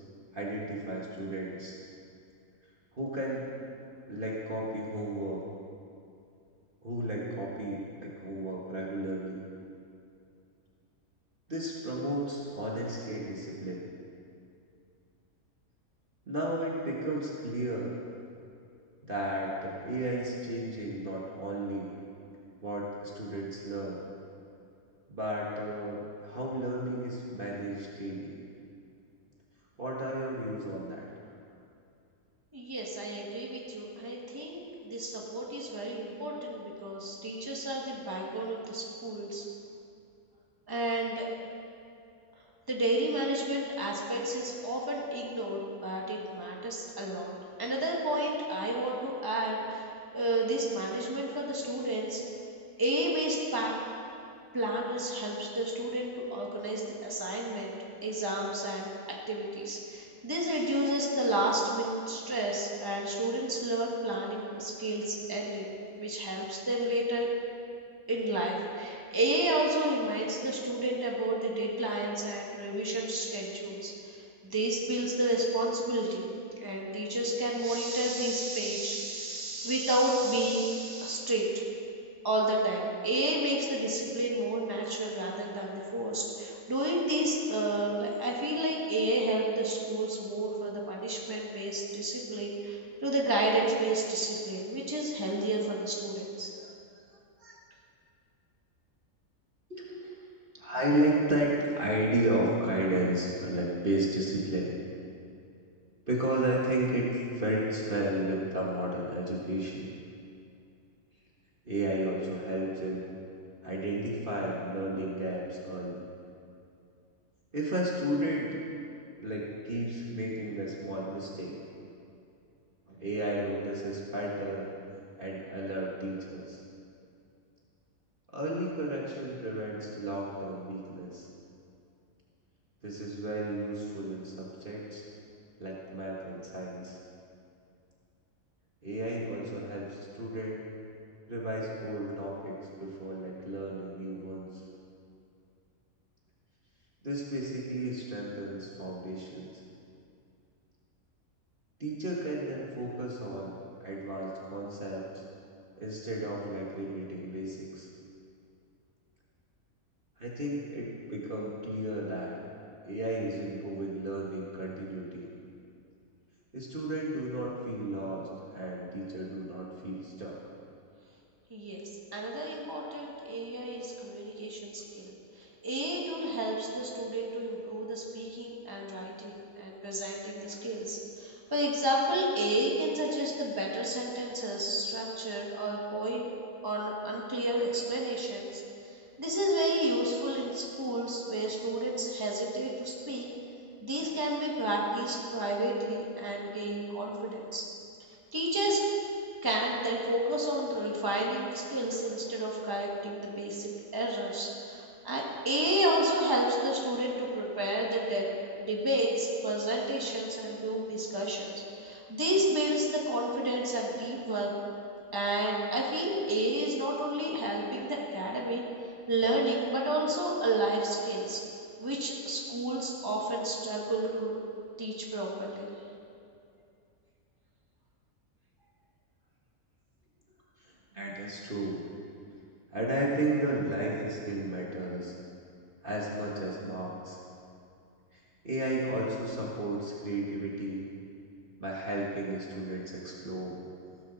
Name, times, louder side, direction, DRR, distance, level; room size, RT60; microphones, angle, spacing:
voice 1, 0.3-1.8 2.9-3.5 4.1-5.4 6.8-9.4 11.5-13.8 16.3-17.9 19.0-21.9 22.6-24.1 25.1-28.3 29.8-31.1 99.7-100.1 100.5-104.8 106.1-109.9 111.7-113.0 113.6-116.1 117.5-118.6 119.2-121.6 122.9-124.7 125.2-126.6 128.3-131.3 132.8-135.0 135.6-137.0 138.8-140.7 141.3-144.6 147.0-149.6 151.8-155.2 155.8-157.9 160.2-162.4 162.8-165.3 166.5-170.4 230.6-231.8 232.7-235.1 235.8-237.2 238.1-240.8 241.6-243.6, right 1 dB, 40° right, -5 dB, 1.7 m, -33 dB
voice 2, 32.5-39.5 40.7-41.2 42.7-47.3 47.6-49.8 50.1-52.2 52.8-53.7 54.5-57.7 58.0-58.9 59.3-65.7 66.0-67.3 68.1-74.2 74.4-76.3 76.6-81.4 82.2-96.5 97.4-97.6 171.5-171.8 172.1-186.2 186.6-188.6 188.9-193.3 193.8-197.6 198.3-198.8 199.4-214.5 215.1-218.6 219.1-221.4 221.8-224.3 224.8-225.7, right 1 dB, 15° right, -2 dB, 1.9 m, -31 dB
16.5 x 14.0 x 4.0 m, 2.5 s
omnidirectional pair, 1.5 m